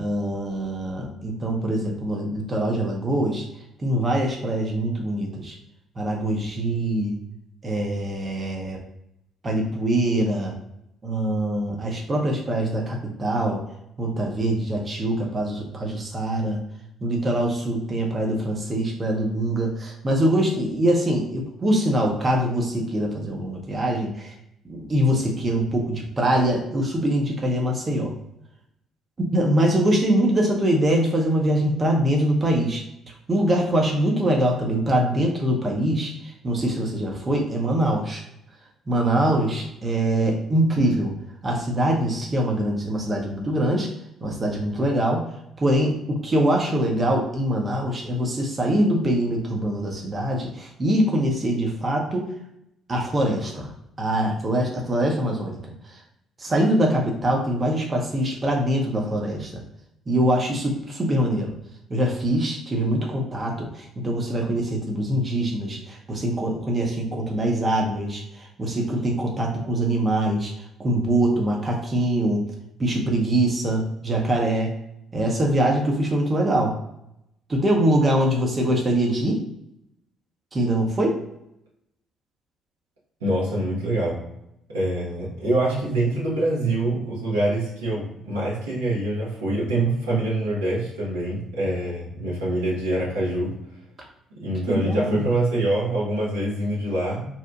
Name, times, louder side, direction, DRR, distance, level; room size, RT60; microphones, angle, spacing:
voice 1, 0.0-3.4 3.8-5.5 6.0-7.2 7.6-8.8 9.4-10.5 11.0-13.6 14.0-16.6 17.0-24.3 24.6-28.1 29.2-32.8 33.3-38.2 38.9-41.1 41.4-43.9 44.2-45.2 45.6-52.3 52.9-53.7 54.0-55.6 55.9-56.0 56.4-59.5 60.1-61.5 61.9-70.5 70.8-72.4 72.8-74.7 75.1-76.8 77.5-79.4 80.5-81.2 94.7-95.2, right 1 dB, 30° right, 0 dB, 0.6 m, -23 dB
voice 2, 83.2-84.2 84.7-93.6 94.3-97.3, right 1 dB, 80° right, -6 dB, 0.8 m, -25 dB
2.8 x 2.0 x 2.5 m, 0.81 s
figure-of-eight pair, 45°, 0 cm